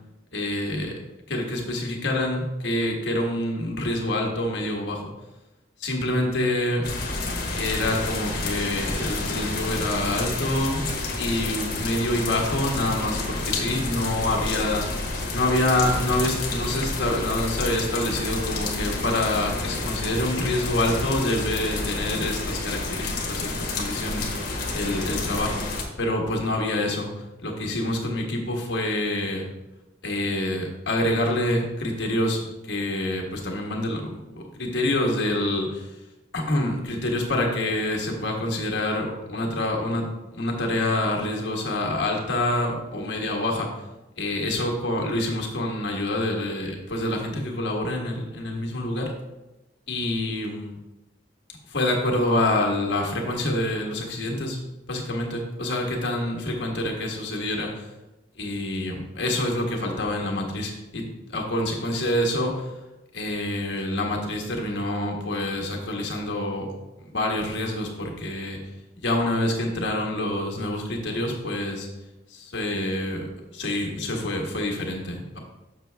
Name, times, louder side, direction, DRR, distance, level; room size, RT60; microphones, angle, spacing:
voice 1, 0.3-0.9 1.3-5.0 5.8-6.9 7.5-10.9 11.2-14.9 15.3-24.3 24.7-25.6 26.0-27.1 27.4-29.5 30.0-35.8 36.3-43.7 44.2-49.1 49.9-50.7 51.7-54.6 54.9-57.8 58.4-62.7 63.1-66.7 67.0-68.6 69.0-71.9 72.3-75.4, left 1 dB, 80° left, 0 dB, 1.5 m, -26 dB
sound 1, 6.8-25.8, left 2 dB, 55° left, 1.3 m, -30 dB
6.9 x 6.1 x 3.4 m, 1.0 s
head